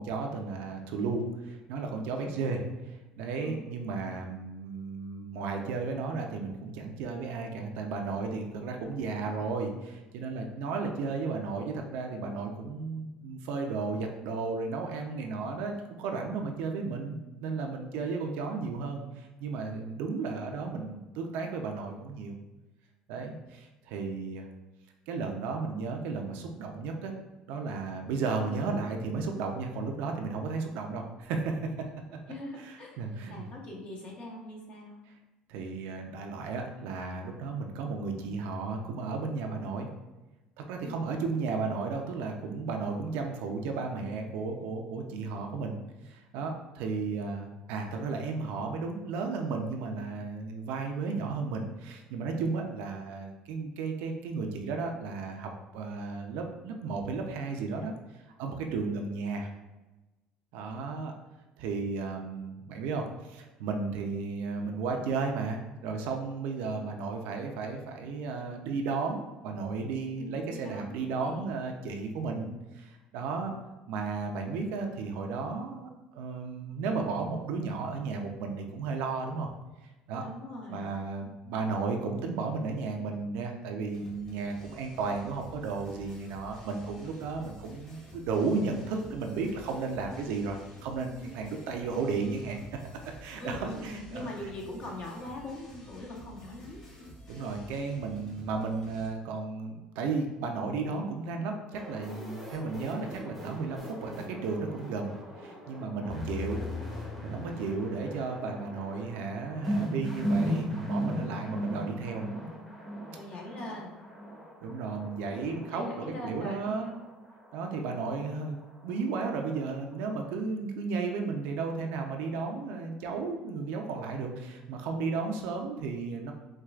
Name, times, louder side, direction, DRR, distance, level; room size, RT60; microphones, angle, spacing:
voice 1, 0.0-2.6 3.2-22.4 23.1-24.5 25.1-27.1 27.5-31.7 33.0-33.5 35.5-39.9 40.6-45.8 46.0-57.9 58.4-59.5 60.5-61.1 61.6-72.5 72.7-73.5 73.9-79.5 80.1-80.2 80.7-92.6 93.2-94.3 97.3-106.7 107.2-112.3 114.6-115.8 116.2-116.9 117.5-126.3, right 4 dB, 80° right, 3 dB, 0.5 m, -34 dB
voice 2, 2.2-2.5 3.4-3.7 28.1-28.2 32.3-33.0 33.3-35.0 40.8-41.1 58.8-59.0 70.2-71.5 80.2-80.9 93.4-97.1 106.0-106.5 113.1-113.9 115.3-117.0 117.8-118.3, left 1 dB, 45° left, -2 dB, 1.0 m, -42 dB
sound 1, 83.9-99.1, equal, 30° left, 1.4 m, -51 dB
sound 2, 101.7-120.3, equal, 5° left, 0.8 m, -37 dB
4.5 x 2.3 x 2.4 m, 1.1 s
cardioid pair, 125°, 3 cm